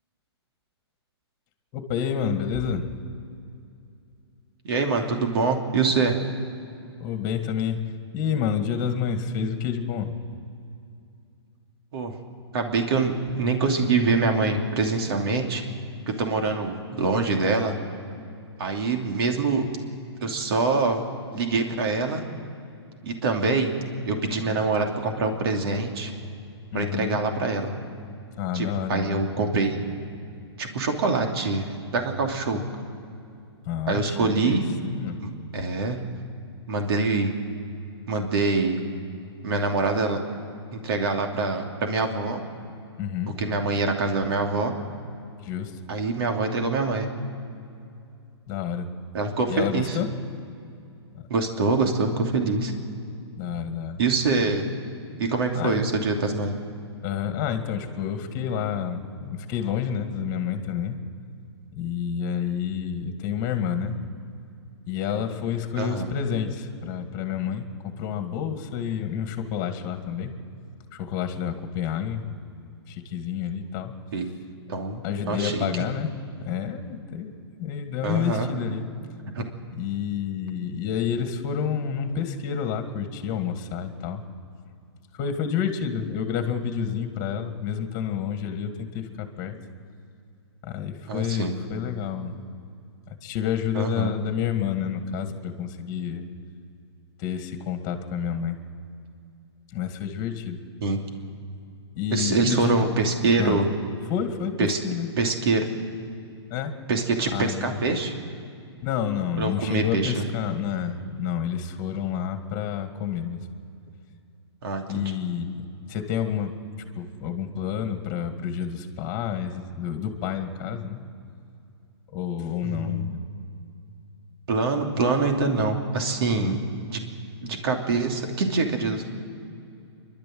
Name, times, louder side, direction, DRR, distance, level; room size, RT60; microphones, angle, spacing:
voice 1, 1.7-2.9 7.0-7.8 8.1-10.1 26.7-27.2 28.4-29.2 33.6-35.2 43.0-43.3 45.4-45.7 48.5-48.9 49.5-50.1 51.1-51.2 53.4-54.0 55.6-55.8 57.0-61.0 61.7-64.0 64.9-70.3 70.9-72.4 72.9-73.9 75.0-76.1 76.4-77.3 77.6-78.8 79.7-84.2 85.1-89.5 90.6-92.4 93.1-96.3 97.2-98.6 99.7-100.6 101.9-102.8 103.4-103.6 104.1-105.1 106.5-106.8 107.3-107.8 108.8-113.5 114.9-116.5 116.9-121.0 122.1-123.2 126.4-126.6, left 8 dB, 30° left, 7 dB, 2.0 m, -29 dB
voice 2, 4.6-6.2 11.9-12.1 12.5-15.6 16.1-17.7 18.6-19.7 20.2-21.1 21.3-22.2 23.0-23.7 24.0-26.1 26.7-27.7 28.5-29.8 30.6-32.6 33.9-34.6 35.2-36.0 36.7-37.3 38.1-38.8 39.4-40.2 40.7-42.4 43.4-44.7 45.9-47.1 49.1-50.0 51.3-52.7 54.0-54.7 55.2-56.5 65.8-66.1 74.1-74.2 74.7-75.5 78.0-78.5 79.3-79.4 91.1-91.5 93.7-94.1 100.8-101.0 102.1-103.7 104.6-104.8 105.2-105.7 106.9-108.1 109.4-110.2 114.6-115.1 122.6-123.1 124.5-126.6 126.9-127.0 127.4-129.1, right 3 dB, 60° right, 3 dB, 2.9 m, -25 dB
29.0 x 12.0 x 7.8 m, 2.5 s
hypercardioid pair, 145°, 14 cm